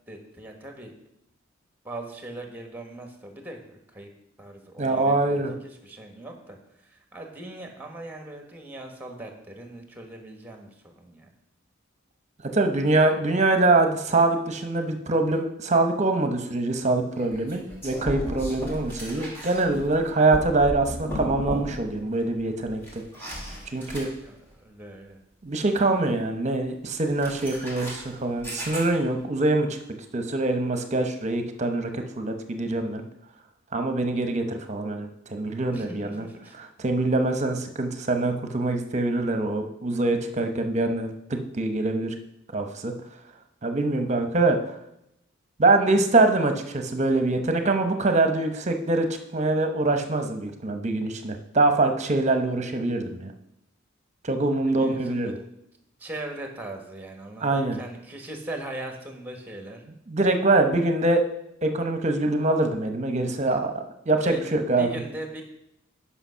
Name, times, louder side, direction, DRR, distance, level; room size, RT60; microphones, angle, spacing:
voice 1, 0.1-0.9 1.8-4.1 4.4-6.6 6.9-11.3 24.2-25.2 35.7-36.5 54.8-55.3 56.0-59.8 64.2-65.4, right 1 dB, 10° right, 3 dB, 1.4 m, -40 dB
voice 2, 4.8-5.5 12.5-23.0 23.7-24.1 25.4-29.8 30.1-33.0 33.7-36.3 36.5-42.1 42.5-42.9 43.6-44.6 45.6-53.3 54.2-55.4 57.4-57.8 60.1-61.3 61.6-65.0, right 2 dB, 35° right, 6 dB, 0.9 m, -24 dB
sound 1, 17.1-22.0 22.2-24.5 27.1-29.2, equal, 10° left, 2.0 m, -36 dB
8.9 x 5.7 x 5.6 m, 0.80 s
head